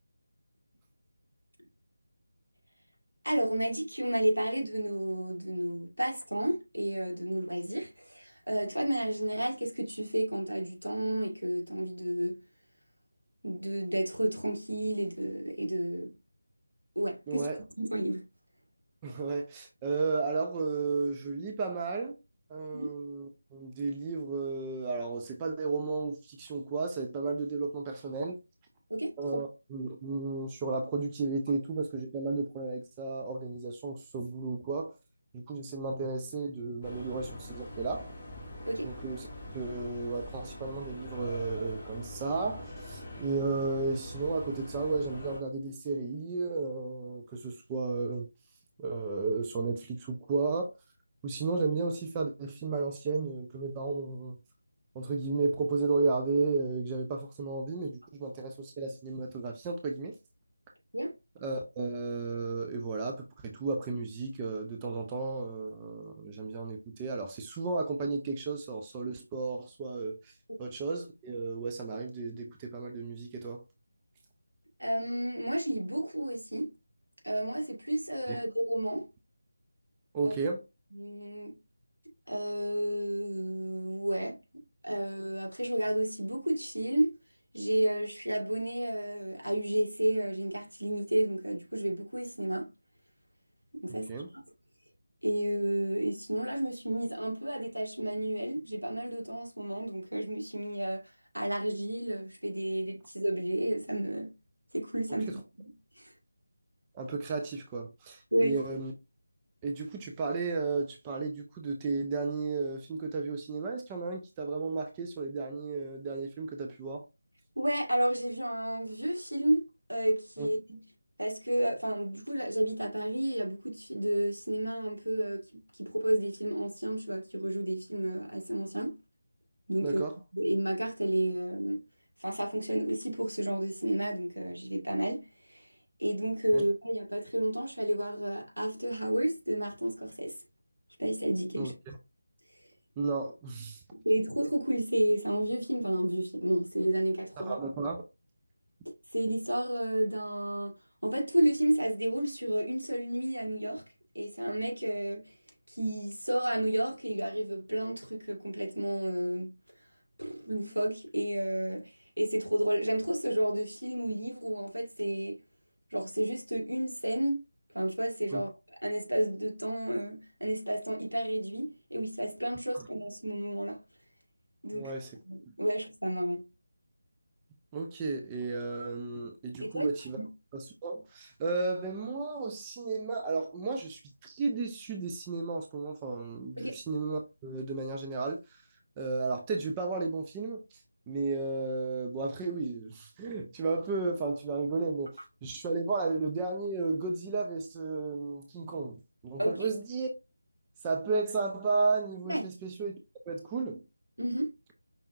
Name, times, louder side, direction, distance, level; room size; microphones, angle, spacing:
voice 1, 3.2-12.4 13.4-16.1 17.0-17.5 17.8-18.2 22.7-22.9 28.9-29.4 38.7-38.9 60.9-61.1 70.5-70.6 74.8-76.7 77.2-79.1 80.2-80.4 80.9-81.6 82.3-87.1 87.5-92.7 93.7-94.1 95.2-104.4 104.7-105.3 105.6-106.1 108.3-108.6 117.6-119.6 119.9-120.9 121.2-129.0 129.7-130.0 130.3-131.8 132.2-135.7 136.0-140.3 141.0-141.7 143.9-147.6 149.1-150.8 151.0-153.8 154.1-155.3 155.7-159.5 160.2-165.4 165.9-167.4 167.7-168.5 168.8-173.8 174.6-174.9 175.3-176.4 179.6-180.3 186.6-186.8 199.4-199.7 202.3-202.5 204.2-204.5, right 1 dB, 75° right, 2.1 m, -31 dB
voice 2, 17.3-17.6 19.0-22.2 22.5-28.4 29.2-35.0 35.3-38.1 38.8-39.3 39.5-48.3 48.8-50.7 51.2-54.4 54.9-60.1 61.4-70.3 70.6-73.6 78.3-78.4 80.1-80.6 93.9-94.3 106.9-108.9 109.6-117.0 120.4-120.5 129.8-130.1 136.5-136.6 141.6-142.0 143.0-143.8 147.4-148.0 168.3-168.4 172.7-172.9 174.7-175.1 177.7-180.2 180.5-188.6 189.0-190.8 191.1-200.1 200.8-203.0 203.3-203.8, right 3 dB, 15° right, 0.5 m, -33 dB
sound 1, 36.8-45.4, left 1 dB, 15° left, 1.8 m, -44 dB
5.4 x 3.6 x 2.6 m
figure-of-eight pair, 160°, 0 cm